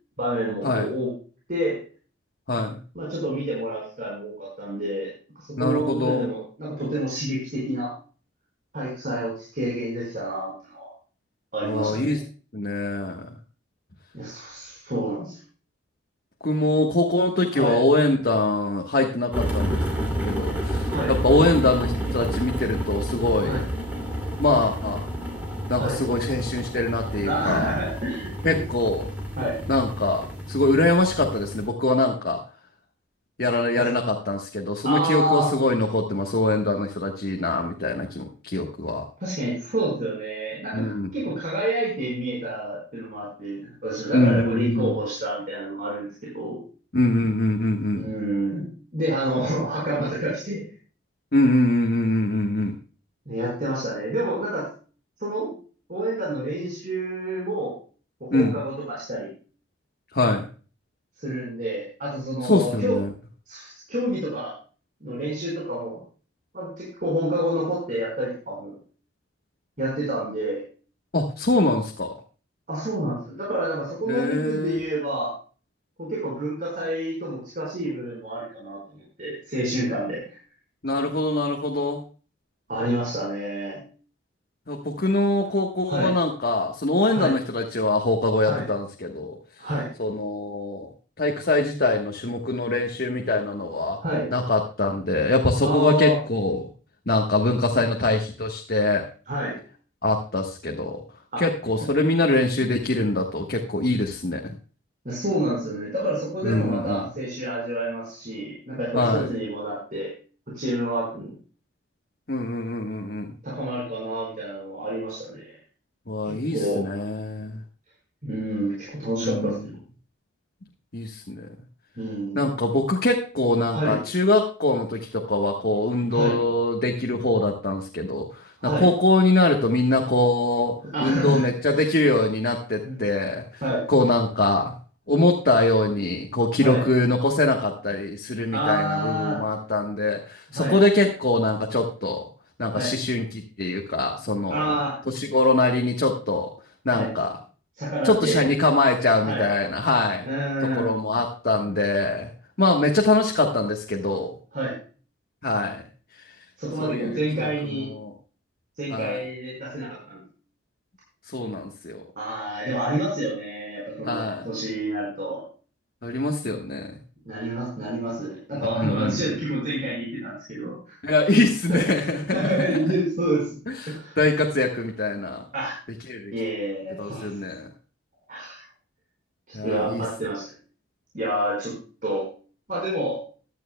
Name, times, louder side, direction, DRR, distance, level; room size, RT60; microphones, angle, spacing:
voice 1, 0.2-1.1 1.5-1.8 2.9-5.1 5.3-7.9 8.7-10.9 11.5-12.2 14.1-15.4 17.4-17.8 20.9-21.1 23.4-23.6 25.8-26.0 27.2-28.6 29.4-29.5 33.7-33.9 34.8-35.5 39.2-46.6 47.9-50.7 53.3-54.7 55.2-55.5 55.9-57.7 58.2-59.3 61.2-63.0 63.5-64.5 65.0-66.0 66.5-68.7 69.8-70.6 72.7-75.3 76.0-80.4 82.7-83.8 85.9-86.1 87.1-87.3 88.4-88.6 89.6-89.9 93.6-94.3 95.6-96.2 99.3-99.5 101.3-101.4 105.0-110.1 110.5-111.3 113.4-115.5 116.2-116.9 118.2-119.7 122.0-122.5 123.7-124.0 126.1-126.4 128.6-128.9 130.9-131.4 132.8-133.0 133.6-133.8 136.6-136.8 138.5-139.4 140.5-140.8 142.7-142.9 144.5-145.0 146.9-147.1 147.8-148.5 149.2-149.5 150.2-150.9 154.5-154.7 156.6-157.9 158.8-160.2 162.2-165.4 167.2-171.0 171.7-173.5 173.9-174.1 175.2-175.8 176.3-177.4 178.3-178.6 179.5-180.5 181.1-181.7 182.0-182.2 182.7-183.2, right 1 dB, 40° right, -4 dB, 4.7 m, -28 dB
voice 2, 2.5-2.8 5.6-6.2 11.6-12.2 12.5-13.3 16.4-19.8 20.2-23.6 24.4-25.1 25.7-27.7 28.4-29.1 29.7-32.4 33.4-39.0 40.7-41.1 44.1-44.9 46.9-48.1 51.3-52.7 58.3-58.6 60.1-60.4 62.4-63.1 71.1-72.1 74.1-74.8 80.8-82.0 84.7-89.4 90.0-90.9 91.2-94.0 94.3-96.7 97.1-99.0 100.0-101.0 101.4-104.5 106.4-107.0 108.9-109.2 112.3-113.3 116.1-117.6 119.2-119.5 120.9-121.5 122.3-130.7 131.0-133.6 133.9-134.7 135.1-142.2 142.6-144.7 145.1-146.5 146.8-147.3 148.0-150.3 150.8-152.3 152.6-154.4 155.4-155.8 156.8-157.5 158.9-159.2 161.3-162.0 164.0-164.5 166.0-166.9 168.8-169.2 171.0-172.8 173.7-175.4 176.1-176.3 177.0-177.7 179.5-180.0, left 2 dB, 50° left, 2 dB, 1.2 m, -23 dB
sound 1, 19.3-31.7, equal, 10° right, 2.5 m, -30 dB
15.5 x 11.5 x 2.2 m, 0.37 s
head